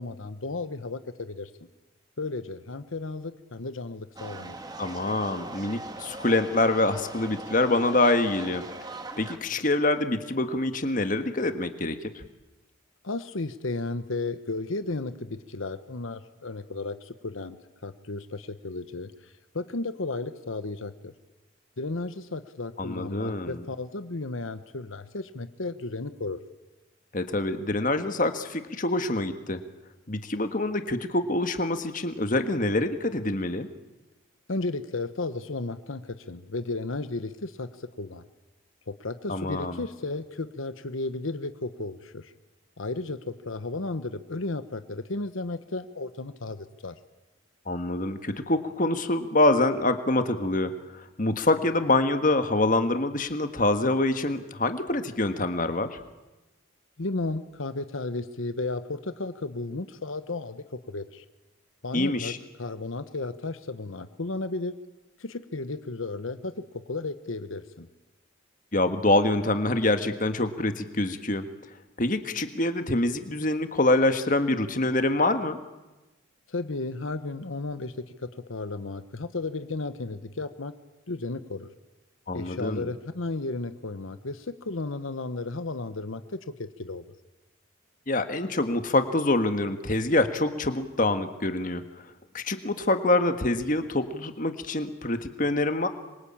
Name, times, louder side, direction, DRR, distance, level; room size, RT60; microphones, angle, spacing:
voice 1, 0.0-1.5 2.2-4.6 13.0-17.6 17.8-21.1 21.8-26.4 34.5-38.2 38.9-42.3 42.8-47.0 57.0-61.2 61.8-62.3 62.6-64.7 65.2-67.9 76.5-80.7 81.1-81.7 82.3-86.2 86.6-87.0, left 3 dB, 75° left, 11 dB, 1.1 m, -34 dB
sound 1, 4.2-9.4, right 2 dB, 20° right, 1.7 m, -40 dB
voice 2, 4.8-8.7 9.2-12.2 22.8-23.6 27.1-29.6 30.1-33.7 39.3-39.8 47.7-56.0 61.9-62.4 68.7-71.5 72.0-75.6 82.3-82.9 88.1-91.9 92.3-95.9, left 2 dB, 40° left, 8 dB, 1.6 m, -25 dB
26.0 x 23.0 x 8.8 m, 1.1 s
head